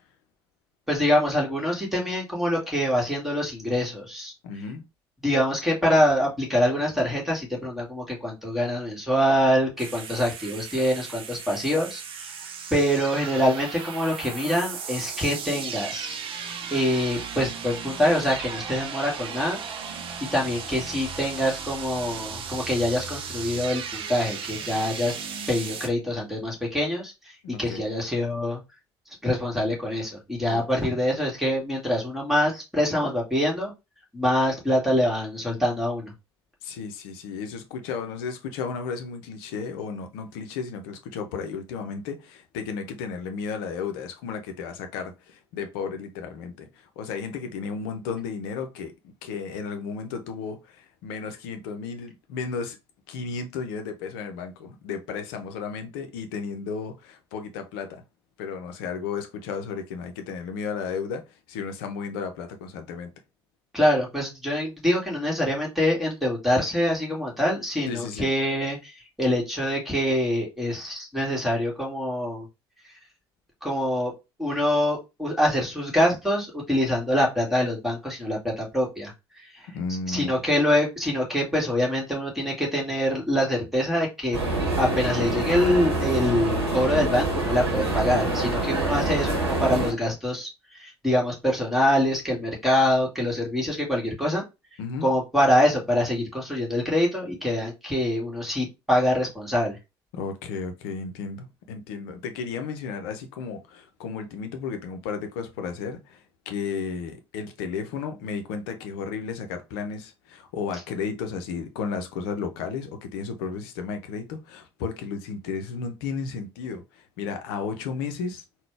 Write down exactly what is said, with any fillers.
Pues digamos, algunos sí te miden como lo que va haciendo los ingresos. Ujú. Digamos que para aplicar algunas tarjetas sí te preguntan como que cuánto ganas mensual, que cuántos activos tienes, cuántos pasivos, pero generalmente como lo que miran es que tengas eh, pues buen puntaje, o sea, que no estés en mora con nada y también que sí tengas como, como que ya hayas construido el puntaje, que ya hayas pedido créditos antes más pequeños y que sí Ok. hayas sido responsable con eso. Y ya a partir de eso es que mientras uno más préstamos va pidiendo, más plata le van soltando a uno. Sí, sí, sí, eso he escuchado, no sé, he escuchado una frase muy cliché, o no, no cliché, sino que lo he escuchado por ahí últimamente, de que no hay que tenerle miedo a la deuda, es como la que te va a sacar de pobre literalmente. O sea, hay gente que tiene un montón de dinero que, que en algún momento tuvo menos quinientos mil, menos quinientos millones de pesos en el banco, de préstamo solamente, y teniendo poquita plata. Pero no sé, algo he escuchado sobre que no hay que tenerle miedo a la deuda si uno está moviendo la plata constantemente. Claro, pues yo digo que no necesariamente endeudarse así como tal, Sí, sino sí, sí. que el hecho de que es necesario como, como uno u- hacer sus gastos utilizando la plata de los bancos, sino la plata propia. Mm, Sino que luego, sino que pues obviamente uno tiene que tener la certeza de que apenas le llegue el, el cobro del banco, uno la puede pagar, sino que uno hace eso como para los gastos, digamos, personales, que el mercado, que los servicios, que cualquier cosa, ujú. como para eso, para seguir construyendo el crédito y que vean que uno sí paga responsable. Ok, ok, entiendo, entiendo. Te quería mencionar así como, como ultimito porque tengo un par de cosas por hacer, que el teléfono me di cuenta que es horrible sacar planes o a créditos así con las cosas locales o que tienen su propio sistema de crédito porque los intereses no tienen sentido. Mira, a ocho meses.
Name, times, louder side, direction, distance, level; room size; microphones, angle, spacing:
voice 1, 0.9-4.3 5.2-12.3 12.7-19.6 20.3-27.1 27.6-28.6 29.2-33.7 34.1-36.1 63.7-72.5 73.6-74.1 74.4-79.7 80.1-84.4 84.8-90.5 90.8-94.4 95.0-99.8, equal, ahead, 1.8 m, -25 dB
voice 2, 4.4-4.8 27.4-27.8 30.4-30.9 36.6-52.8 53.1-58.0 58.4-63.1 67.9-68.3 79.7-80.3 94.8-95.1 100.1-118.4, left 5 dB, 60° left, 0.7 m, -33 dB
sound 1, 9.8-25.9, right 6 dB, 40° right, 0.7 m, -36 dB
sound 2, 84.3-89.9, right 2 dB, 85° right, 0.9 m, -26 dB
3.9 x 2.3 x 3.3 m
figure-of-eight pair, 55°, 13 cm